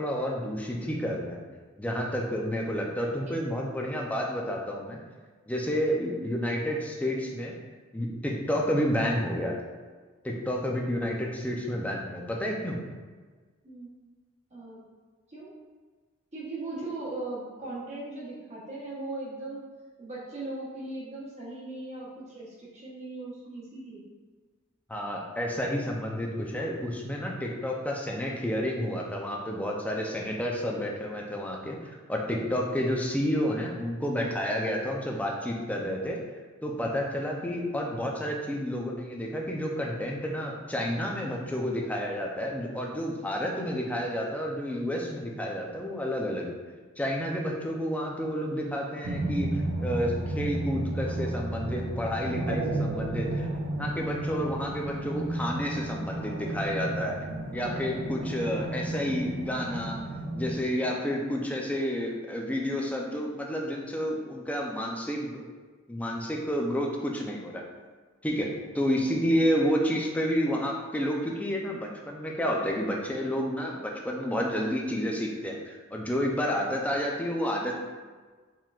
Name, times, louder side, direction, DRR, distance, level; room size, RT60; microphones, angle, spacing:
voice 1, 0.0-1.4 1.8-5.0 5.5-7.6 7.9-9.5 10.2-12.8 24.9-36.2 36.6-46.5 47.0-53.5 53.8-57.2 57.5-60.0 60.3-65.4 65.9-67.6 68.2-77.8, equal, 10° left, -1 dB, 0.4 m, -30 dB
voice 2, 16.3-19.6 20.0-24.0, right 2 dB, 35° right, -6 dB, 1.0 m, -38 dB
sound 1, 49.0-60.6, right 1 dB, 90° right, 0.5 m, -32 dB
4.5 x 3.7 x 2.4 m, 1.4 s
head